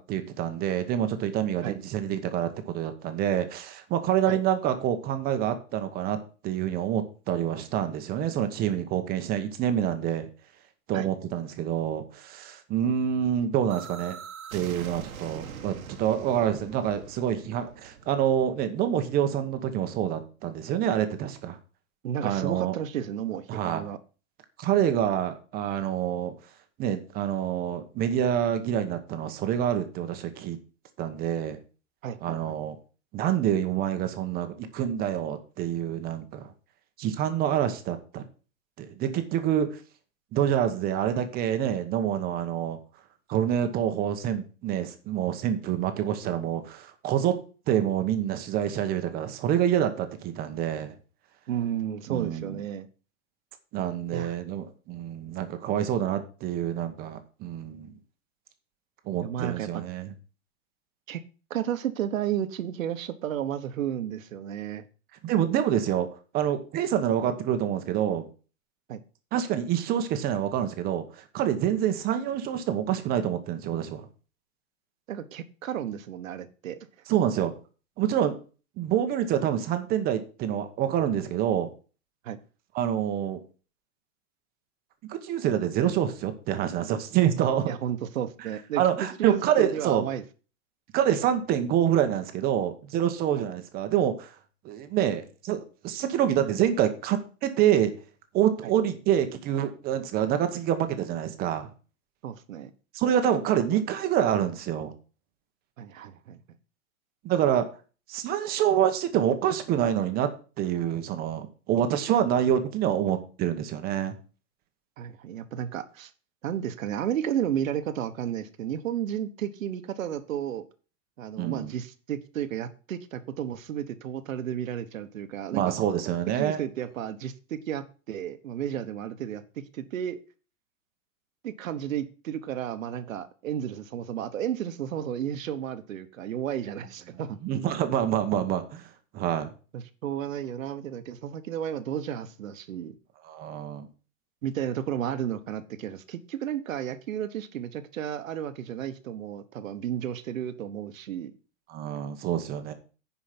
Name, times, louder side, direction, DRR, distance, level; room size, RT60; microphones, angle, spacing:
voice 1, 0.0-10.3 10.9-14.2 14.5-21.6 22.2-22.8 23.5-23.8 24.6-26.3 26.8-30.6 31.0-31.6 32.2-32.8 33.1-36.5 37.0-38.2 38.8-39.8 40.3-42.8 43.3-47.4 47.7-50.9 52.1-52.6 53.7-57.9 59.1-60.1 65.2-66.1 66.3-68.3 69.3-74.0 77.1-77.5 78.0-78.4 78.8-81.7 82.7-83.4 85.1-87.7 88.8-90.0 90.9-94.3 94.6-97.9 98.3-101.7 102.9-104.9 107.2-107.7 108.1-110.3 110.6-114.1 121.4-121.7 125.5-126.6 137.4-139.5 143.2-143.9 151.7-152.7, right 10 dB, 20° right, 8 dB, 1.0 m, -27 dB
sound 1, 13.7-19.4, right 7 dB, 85° right, 1.6 m, -43 dB
voice 2, 22.0-24.0 32.0-32.6 51.5-52.9 54.1-54.3 59.2-59.8 61.1-61.2 61.5-64.9 68.9-69.0 75.1-76.8 82.2-82.4 87.7-90.2 93.3-93.4 98.6-98.7 102.2-102.7 105.8-106.4 115.0-116.1 116.4-120.6 121.2-125.7 126.4-130.2 131.4-137.4 139.7-142.9 144.4-151.3, right 10 dB, 70° right, 10 dB, 1.3 m, -33 dB
10.0 x 5.2 x 5.9 m, 0.36 s
hypercardioid pair, 150°, 41 cm